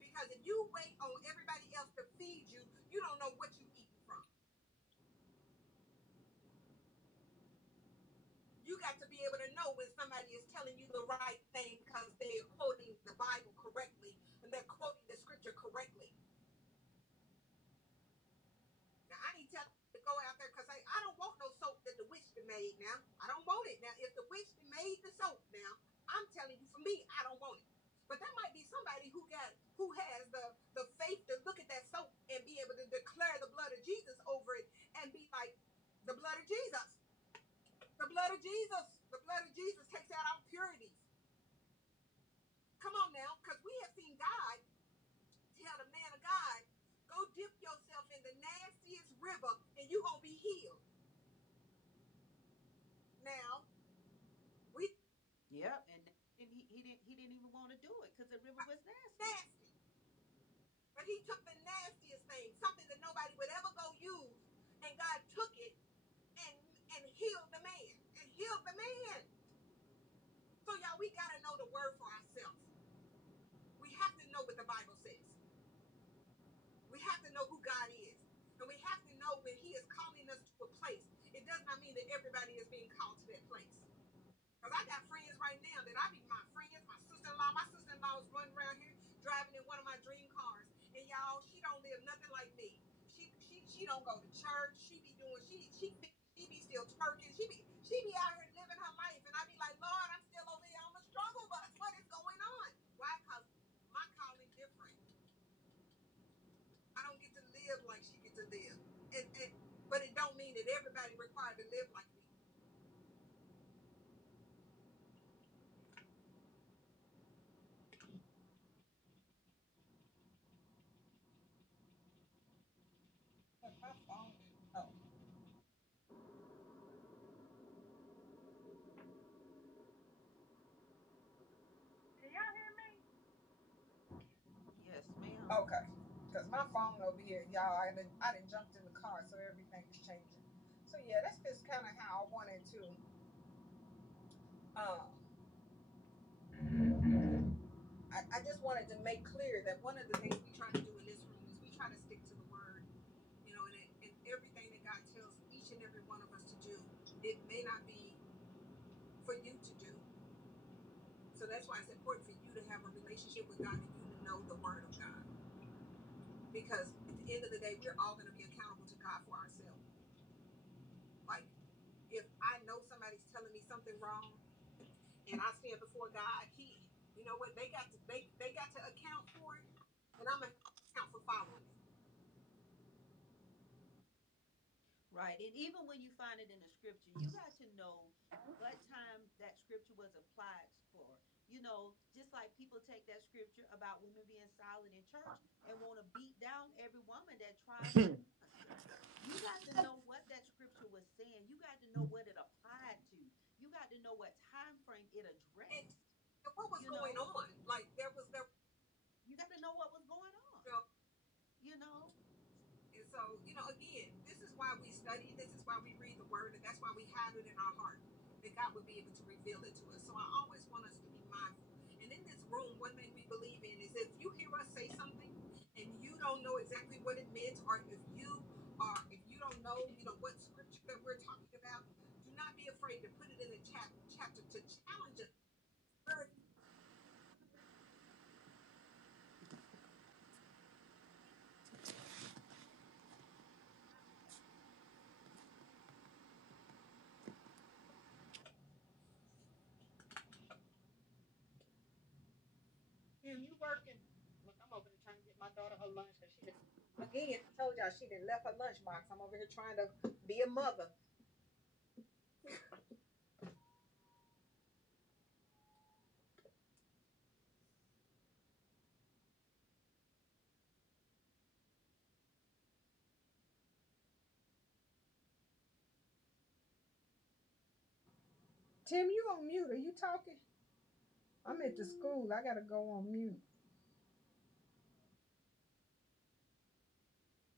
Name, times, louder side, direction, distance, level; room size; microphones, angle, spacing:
voice 1, 0.0-1.9 2.1-4.2 6.2-6.3 6.7-6.8 8.6-16.1 19.1-19.6 20.1-25.7 26.1-27.6 28.2-35.5 36.0-36.9 38.0-39.0 39.3-40.9 42.8-44.6 45.5-46.6 47.1-50.8 53.2-53.6 54.7-54.9 59.2-59.4 61.0-64.4 64.8-65.7 66.4-69.2 70.7-76.1 76.5-78.1 78.6-80.4 80.7-84.2 84.6-92.8 93.1-96.1 96.4-102.7 103.0-103.4 103.9-105.0 107.0-112.0 112.6-116.5 118.0-118.2 123.6-125.5 126.1-133.3 133.6-134.9 135.2-176.9 177.2-179.8 180.2-180.5 180.9-181.7 183.8-183.9 205.7-205.8 206.6-208.4 210.7-210.8 212.9-235.3 236.1-236.2 248.4-248.5 250.1-250.6 253.2-254.0 254.4-256.5 257.0-260.9 262.4-262.8 263.4-263.5 278.9-280.4 281.4-283.4, left 1 dB, 10° left, 0.3 m, -47 dB
voice 2, 55.5-56.1 56.4-59.1 61.2-61.3 134.7-135.6 185.1-188.1 188.4-190.7 190.9-191.2 191.5-198.2 198.6-198.7 199.2-203.3 203.6-205.8 206.7-207.3 209.2-210.7 211.6-212.1, left 4 dB, 85° left, 0.7 m, -53 dB
voice 3, 197.8-198.2 198.7-199.3 199.8-199.9 202.0-202.1 238.9-239.1 239.4-239.9 241.7-243.2 244.1-244.7 245.0-245.8 246.2-247.4 247.8-248.4, right 5 dB, 80° right, 0.4 m, -43 dB
2.8 x 2.5 x 2.7 m
head